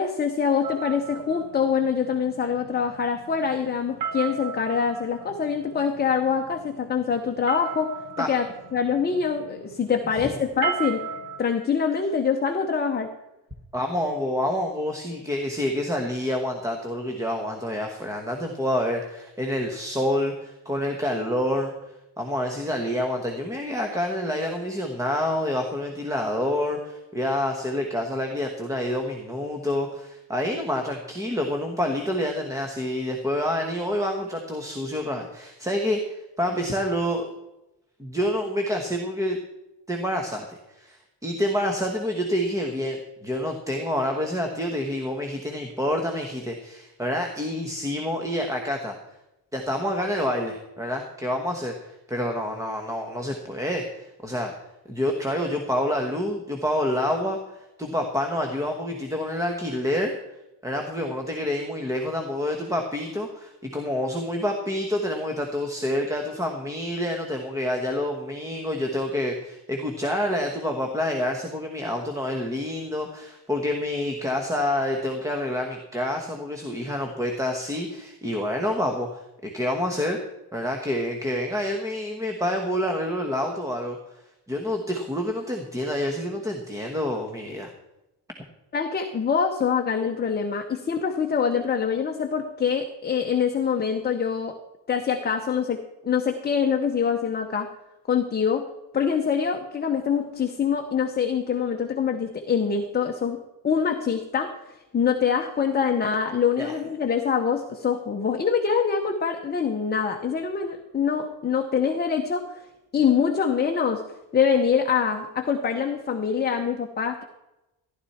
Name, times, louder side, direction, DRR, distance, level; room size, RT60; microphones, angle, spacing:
voice 1, 0.0-8.5 8.7-11.0 11.4-13.1 88.7-94.5 94.9-97.7 98.1-98.6 98.9-103.4 103.6-112.7 112.9-114.0 114.3-117.2, left 6 dB, 25° left, 4 dB, 0.8 m, -24 dB
sound 1, 0.6-11.4, right 6 dB, 70° right, 1.5 m, -37 dB
voice 2, 13.7-37.4 38.0-39.4 39.9-49.0 49.5-54.5 54.9-60.1 60.6-80.2 80.5-84.0 84.5-87.7 106.6-106.7, left 1 dB, 10° right, 2 dB, 1.1 m, -28 dB
15.0 x 11.5 x 4.2 m, 0.93 s
cardioid pair, 180°, 42 cm